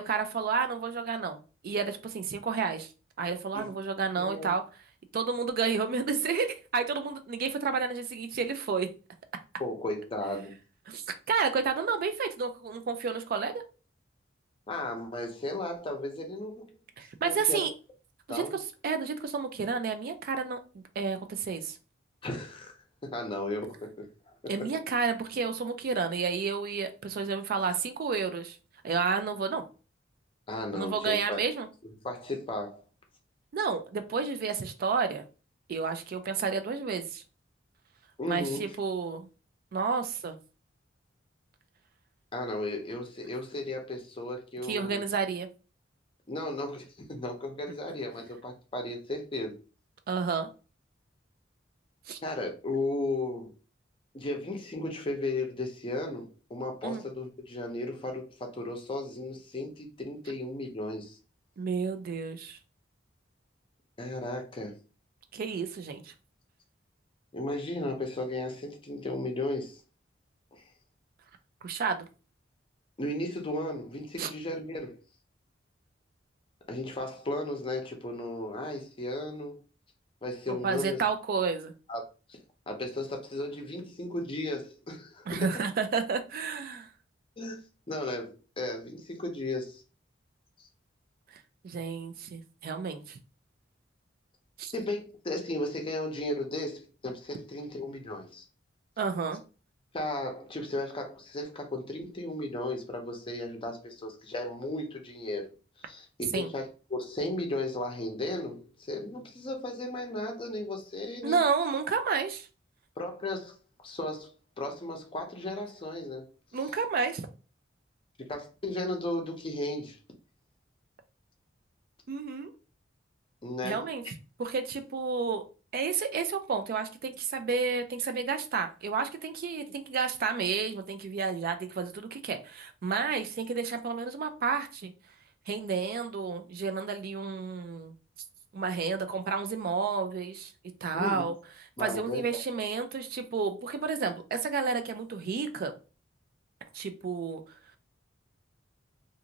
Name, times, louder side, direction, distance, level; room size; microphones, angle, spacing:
voice 1, 0.0-2.9 3.2-4.6 5.1-8.9 10.9-11.0 11.3-13.5 17.0-17.7 18.3-18.4 18.8-21.8 24.5-28.6 28.8-29.6 30.7-31.7 33.5-35.2 35.7-37.2 38.3-39.3 39.7-40.4 44.7-45.5 50.1-50.5 52.1-52.2 56.8-57.0 61.6-62.6 65.3-66.0 71.6-72.1 74.2-74.3 80.5-81.7 85.3-86.9 91.3-93.2 94.6-94.7 99.0-99.4 106.3-106.5 111.2-112.5 116.5-117.2 122.1-122.5 123.6-124.0 124.4-125.4 125.7-134.9 135.5-137.9 138.5-140.5 140.8-141.3 141.8-145.7 146.7-147.4, right 5 dB, 50° right, 0.3 m, -31 dB
voice 2, 4.2-4.5 9.6-10.5 14.7-16.7 17.2-17.6 18.3-18.6 22.2-24.1 24.4-24.7 30.5-31.4 32.0-32.8 38.2-38.8 42.3-45.0 46.3-49.6 52.2-53.5 54.1-61.2 64.0-64.8 67.3-69.8 70.5-70.6 73.0-75.0 76.7-79.6 80.2-81.0 81.9-82.0 82.3-85.6 87.4-89.8 90.6-90.7 94.7-98.4 99.9-111.4 113.0-116.3 118.2-120.0 123.4-123.9 140.9-141.3 141.8-142.3, left 1 dB, 30° left, 0.6 m, -35 dB
2.5 x 2.5 x 2.8 m
head